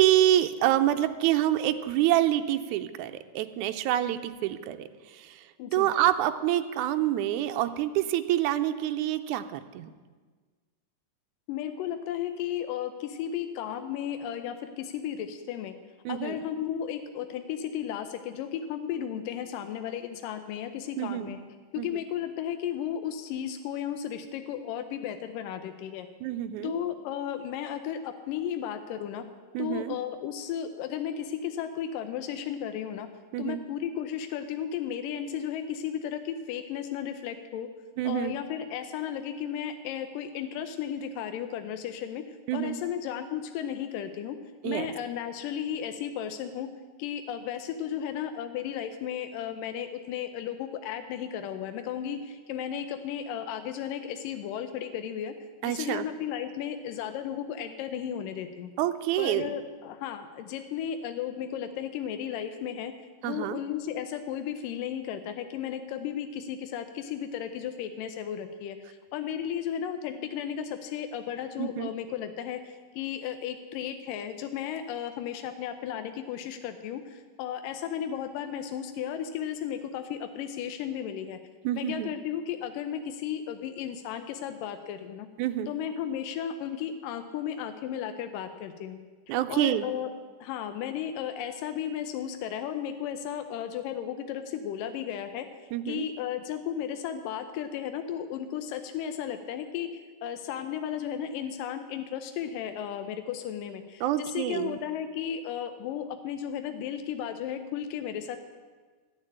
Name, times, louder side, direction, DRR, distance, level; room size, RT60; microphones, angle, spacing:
voice 1, 0.0-4.9 5.2-5.4 5.7-9.9 16.1-16.4 21.0-21.3 21.8-21.9 26.2-26.7 29.5-30.0 33.3-33.6 38.0-38.4 42.5-42.8 44.6-44.9 55.6-56.1 58.8-59.5 63.2-63.6 71.6-71.9 81.6-82.1 85.4-85.7 89.3-89.8 95.7-96.0 104.0-104.8, right 12 dB, 80° right, 9 dB, 1.9 m, -27 dB
voice 2, 11.5-15.8 16.1-21.4 21.7-26.1 26.6-29.2 29.6-33.1 33.4-37.7 38.0-42.2 42.5-44.4 44.6-46.7 47.0-55.3 55.6-58.7 59.2-62.9 63.2-81.4 81.7-85.3 85.7-89.0 89.5-90.1 90.4-95.5 95.9-108.4, left 9 dB, 85° left, 8 dB, 2.4 m, -34 dB
13.5 x 7.5 x 9.7 m, 1.4 s
omnidirectional pair, 3.8 m